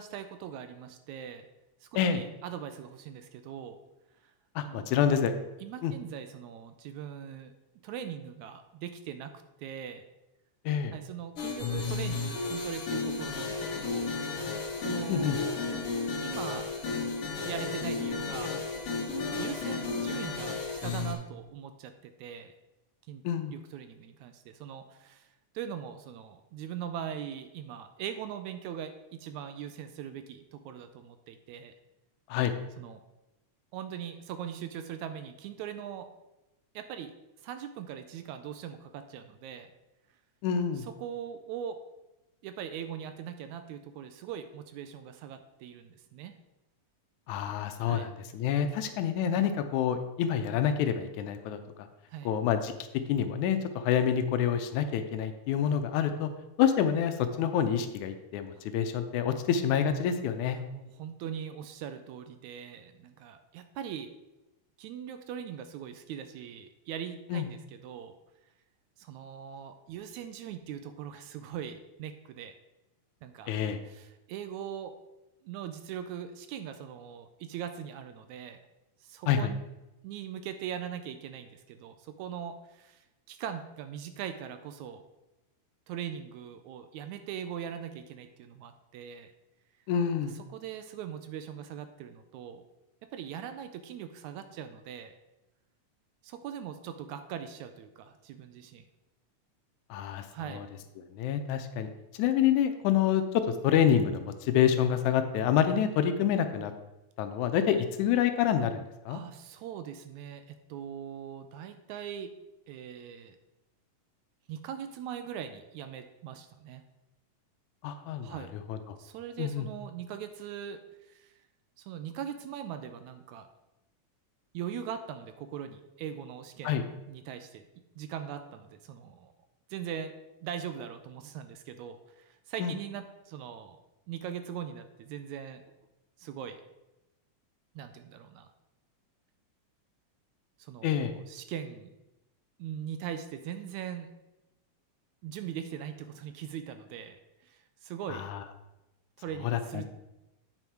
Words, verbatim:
したいことがありまして、少しええ。アドバイスが欲しいんですけど、あ、もちろんです。今うん。現在、その、自分、トレーニングができてなくて、はい、ええ。その筋力トレーニング、筋トレっていうところなんですけど、そうんうん。の、今やれてない理由が、優先順位が下だなと思っちゃってて、筋うん。力トレーニングに関して。その、というのも、その、自分の場合、今、英語の勉強が一番優先するべきところだと思っていて、はい。その、ほんとにそこに集中するために筋トレのやっぱりさんじゅっぷんからいちじかんどうしてもかかっちゃうので、うんうん。そこをやっぱり英語に当てなきゃなっていうところですごいモチベーションが下がっているんですね。ああ、そうはい。なんですね。確かにね、何かこう、今やらなければいけないこととか、はい。こう、ま、時期的にもね、ちょっと早めにこれをしなきゃいけないっていうものがあると、どうしてもね、そっちの方に意識がいって、モチベーションって落ちてしまいがちですよいや、ね。もうほんとにおっしゃる通りで、なんかやっぱり筋力トレーニングがすごい好きだし、やりうんうん。たいんですけど、その、優先順位っていうところがすごいネックで、なんか、ええ。英語の実力試験がそのいちがつにあるので、そこはいはい。に向けてやらなきゃいけないんですけど、そこの期間が短いからこそ、トレーニングをやめて英語をやらなきゃいけないっていうのもあって、うなんかそん。こですごいモチベーションが下がってるのと、やっぱりやらないと筋力下がっちゃうので、そこでもちょっとがっかりしちゃうというか、自分自身。ああ、はい。そうですよね、確かに。ちなみにね、このちょっとトレーニングのモチベーションが下がって、あまりね、取り組めなくなったのは、だいたいいつぐらいからになるんですか？あ、そうですね。えっと、大体、ええ、にかげつまえぐらいに辞めましたね。ああ、なはい。るほど。それでそうんうん。のにかげつそのにかげつまえまではなんか、余裕があったので、心に。英語の試験はい。に対して、い時間があったので、その、全然大丈夫だろうと思ってたんですけど、最うん。近になその、にかげつごになって全然すごい、なんて言うんだろうなその、ええ。試験に対して全然準備できてないってことに気づいたので、すごいああ、トレーニンそうだったんグする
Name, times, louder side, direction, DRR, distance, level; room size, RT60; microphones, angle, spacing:
voice 1, 0.0-1.5 1.8-3.8 4.6-4.9 5.6-7.5 7.8-10.1 10.9-14.1 14.7-15.4 16.2-16.7 17.4-18.6 19.0-22.5 23.1-23.2 23.5-25.3 25.6-31.7 32.8-33.0 33.7-36.1 36.7-37.1 37.4-39.7 40.8-41.8 42.4-46.3 47.8-48.1 49.3-49.4 52.1-52.3 60.5-64.1 64.8-68.2 69.0-72.5 73.2-73.5 73.8-74.9 75.4-78.6 79.0-79.6 80.0-85.0 85.9-89.3 90.3-92.6 93.1-95.2 96.2-98.8 100.3-100.6 107.7-107.8 109.1-110.4 110.7-112.3 112.7-113.4 114.5-116.8 118.2-118.5 119.0-121.3 121.8-123.5 124.5-126.7 127.1-127.7 128.0-129.3 129.7-130.1 130.4-133.8 134.1-135.6 136.2-136.6 137.8-138.5 140.6-141.9 142.6-144.1 145.2-148.3 149.2-149.9, right 9 dB, 80° right, 8 dB, 1.9 m, -41 dB
voice 2, 4.6-5.3 5.8-5.9 10.7-10.9 15.1-15.4 23.2-23.5 32.3-32.5 40.4-40.9 47.3-51.9 52.3-52.7 53.1-56.3 56.6-60.6 67.3-67.5 73.5-73.8 79.3-79.5 89.9-90.3 99.9-100.2 100.5-100.7 101.2-101.9 102.2-106.7 107.2-109.2 117.8-118.3 118.7-118.8 119.4-119.7 126.6-126.8 132.6-132.7 140.8-141.1 148.1-148.4 149.4-149.9, left 8 dB, 80° left, 8 dB, 2.0 m, -27 dB
sound 1, 11.4-21.1, left 4 dB, 55° left, 2.1 m, -33 dB
8.8 x 5.8 x 4.6 m, 0.97 s
omnidirectional pair, 3.6 m